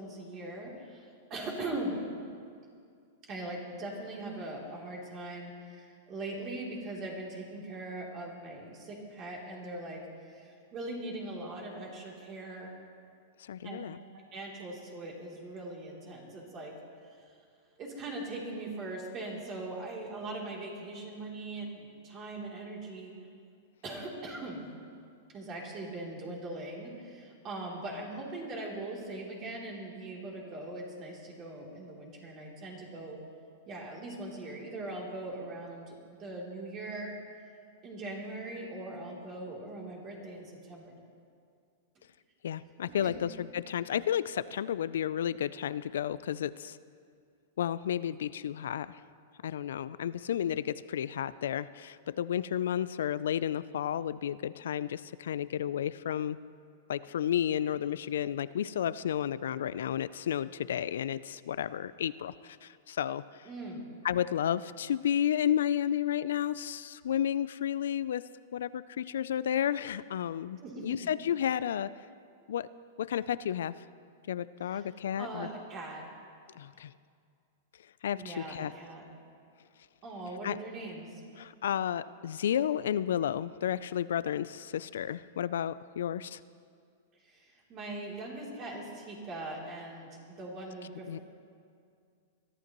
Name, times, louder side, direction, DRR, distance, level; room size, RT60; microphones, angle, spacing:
voice 1, 0.0-2.1 3.2-12.7 13.6-13.8 14.3-16.7 17.1-17.2 17.8-23.1 23.8-24.7 25.3-33.2 33.7-37.1 37.8-41.0 42.8-43.1 63.4-63.8 70.6-71.1 74.7-74.9 75.2-76.1 78.1-79.0 80.0-81.2 87.2-91.2, right 2 dB, 30° right, -2 dB, 3.0 m, -41 dB
voice 2, 13.4-14.0 42.4-46.8 47.6-49.0 49.4-56.4 56.9-63.2 64.0-68.2 68.5-71.9 72.5-72.7 73.0-73.7 74.3-75.5 76.6-76.9 78.0-78.7 80.4-80.6 81.4-86.4 91.1-91.2, left 10 dB, 80° left, 16 dB, 0.4 m, -32 dB
22.0 x 12.5 x 3.0 m, 2.3 s
hypercardioid pair, 145°, 0 cm